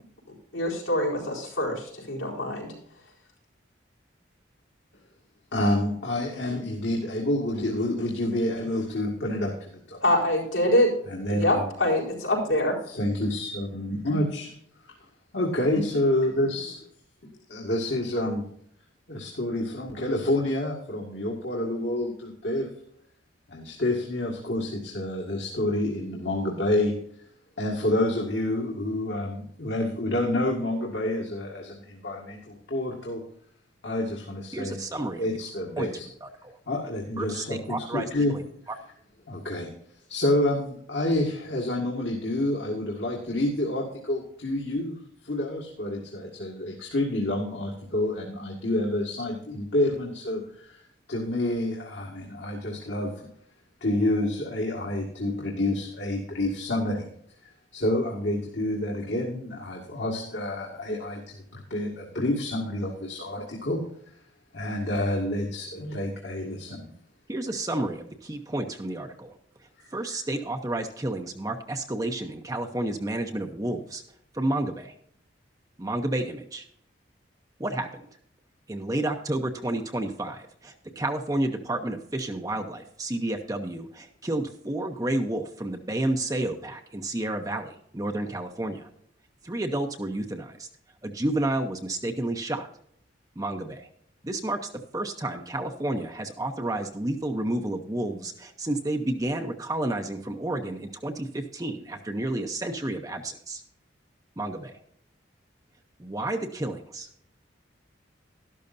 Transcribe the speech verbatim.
your story with us first, if you don't mind. Um, I am indeed able. Would you, would, would you be able to put it up to the top? Uh, I did it. And then yep, I, it's up there. Thank you so much. Okay, so this this is um, a story from California, from your part of the world, Bev and Stephanie. Of course, it's uh, the story in Manga Bay. And for those of you who um, who, have, who don't know Manga Bay as a as an environmental portal, I just want to say here's a summary. It's the best. Uh, First, okay. So um, I, as I normally do, I would have liked to read the article to you, Full House, but it's a, it's an extremely long article, and I do have a sight impairment. So to me, I mean, I just love to use A I to produce a brief summary. So I'm going to do that again. I've asked uh, A I to prepare a brief summary of this article, and uh, let's take a listen. Here's a summary of the key points from the article. First state-authorized killings mark escalation in California's management of wolves, from Manga Bay. Manga Bay image. What happened? In late October twenty twenty-five, the California Department of Fish and Wildlife, C D F W, killed four gray wolf from the Bayam Sayo pack in Sierra Valley, Northern California. Three adults were euthanized. A juvenile was mistakenly shot. Manga Bay. This marks the first time California has authorized lethal removal of wolves since they began recolonizing from Oregon in twenty fifteen after nearly a century of absence. Manga Bay. Why the killings?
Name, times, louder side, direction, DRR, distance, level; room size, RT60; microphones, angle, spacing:
voice 1, 0.5-2.7 10.0-10.9 11.3-12.8, left 1 dB, 90° left, -3 dB, 4.4 m, -25 dB
voice 2, 5.5-10.0 11.1-11.6 12.9-14.5 14.8-14.9 15.3-16.8 17.2-18.4 19.1-22.7 23.5-27.0 27.6-33.2 33.8-34.8 35.2-36.1 36.7-38.7 39.3-39.7 40.1-45.0 45.2-50.8 51.1-53.3 53.8-57.1 57.7-63.9 64.5-66.9 69.8-69.9, left 1 dB, 65° left, -2 dB, 1.9 m, -28 dB
voice 3, 34.5-35.3 35.8-35.9 36.2-36.6 37.2-38.1 38.3-38.4 67.3-69.3 69.9-74.0 74.3-74.9 75.8-76.7 77.6-78.0 78.7-88.9 89.4-90.7 91.0-92.7 93.4-93.9 94.2-103.6 104.4-104.7 106.0-107.1, right 1 dB, 20° right, 5 dB, 0.7 m, -30 dB
12.5 x 12.0 x 2.6 m, 0.68 s
head